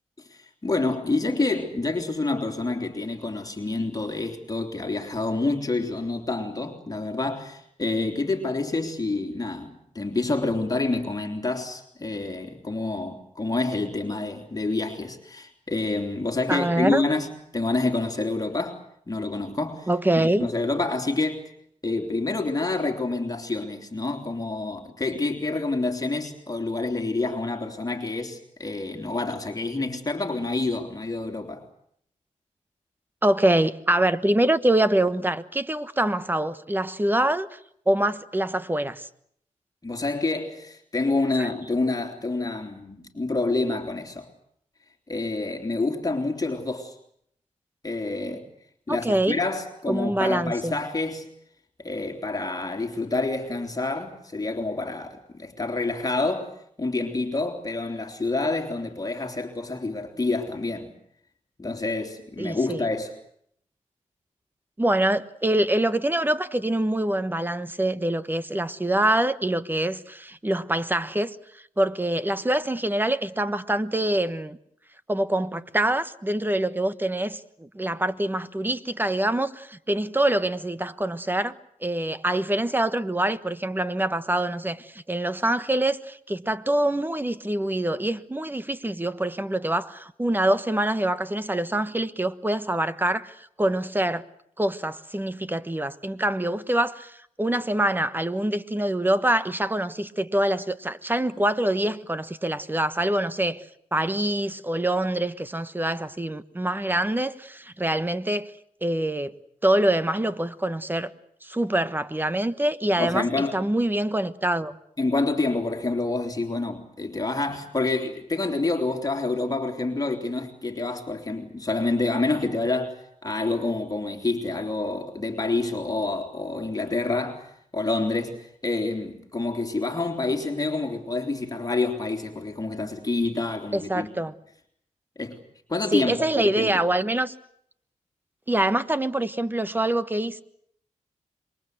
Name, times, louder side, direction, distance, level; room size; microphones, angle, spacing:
voice 1, 0.3-18.8 19.1-19.9 20.2-21.5 21.8-31.6 39.8-44.3 45.1-46.9 47.8-48.5 48.9-51.3 51.8-60.9 61.6-63.1 113.0-113.5 115.0-123.0 123.2-134.1 135.2-135.4 135.7-136.8, left 3 dB, 30° left, 3.2 m, -28 dB
voice 2, 16.5-17.0 19.9-20.5 33.2-37.6 37.9-39.1 41.4-41.5 49.0-49.4 49.9-50.8 62.4-62.9 64.8-74.6 75.1-94.2 94.6-108.5 108.8-109.3 109.6-111.1 111.4-114.7 133.7-134.3 135.9-137.3 138.5-140.4, right 1 dB, 15° right, 1.3 m, -25 dB
27.0 x 23.0 x 7.8 m
cardioid pair, 85°, 13 cm